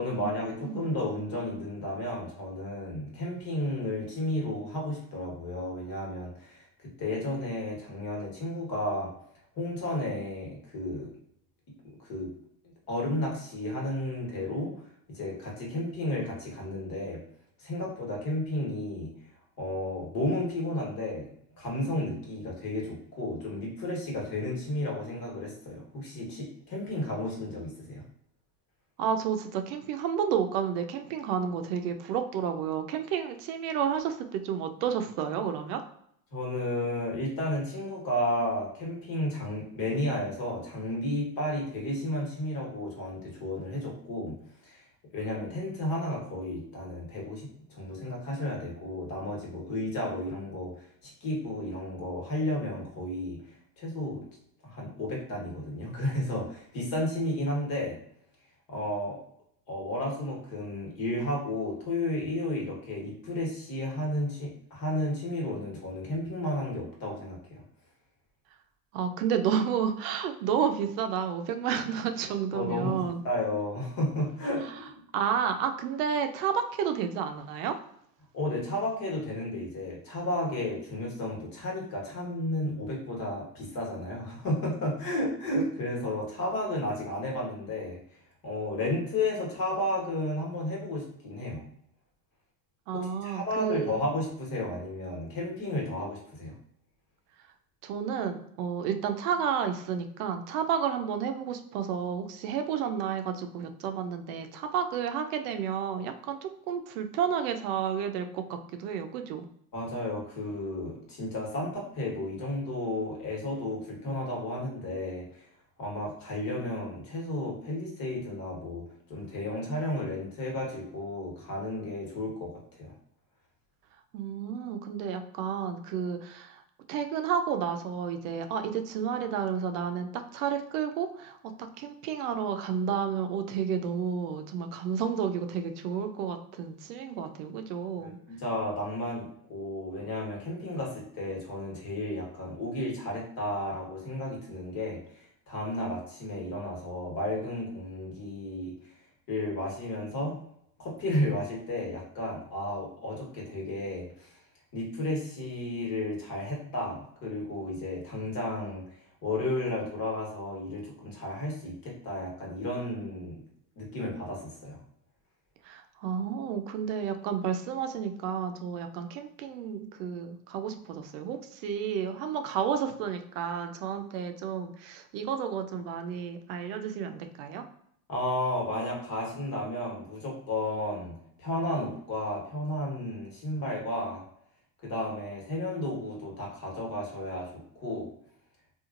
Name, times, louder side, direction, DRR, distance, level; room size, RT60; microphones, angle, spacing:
voice 1, 0.0-9.1 9.5-11.1 12.0-12.3 12.6-14.7 15.1-17.2 17.6-19.1 19.6-21.3 21.6-28.0 36.3-44.3 44.6-44.8 45.1-50.7 51.0-53.4 53.8-54.3 54.6-58.0 58.7-59.2 59.7-67.6 72.5-72.9 73.2-75.0 78.3-88.0 88.4-91.7 92.9-96.5 109.7-115.4 115.8-118.8 119.1-122.5 122.8-122.9 138.0-148.7 149.3-150.4 150.8-154.3 154.7-158.8 159.2-163.4 163.8-164.8 178.1-181.1 181.4-184.2 184.8-188.1, left 1 dB, 45° left, -2 dB, 1.4 m, -33 dB
voice 2, 29.0-35.8 68.9-73.2 75.1-77.8 92.9-94.0 97.8-109.5 124.1-126.6 126.9-138.2 165.6-177.6, right 8 dB, 75° right, 6 dB, 0.6 m, -31 dB
2.8 x 2.4 x 2.5 m, 0.70 s
supercardioid pair, 105°, 47 cm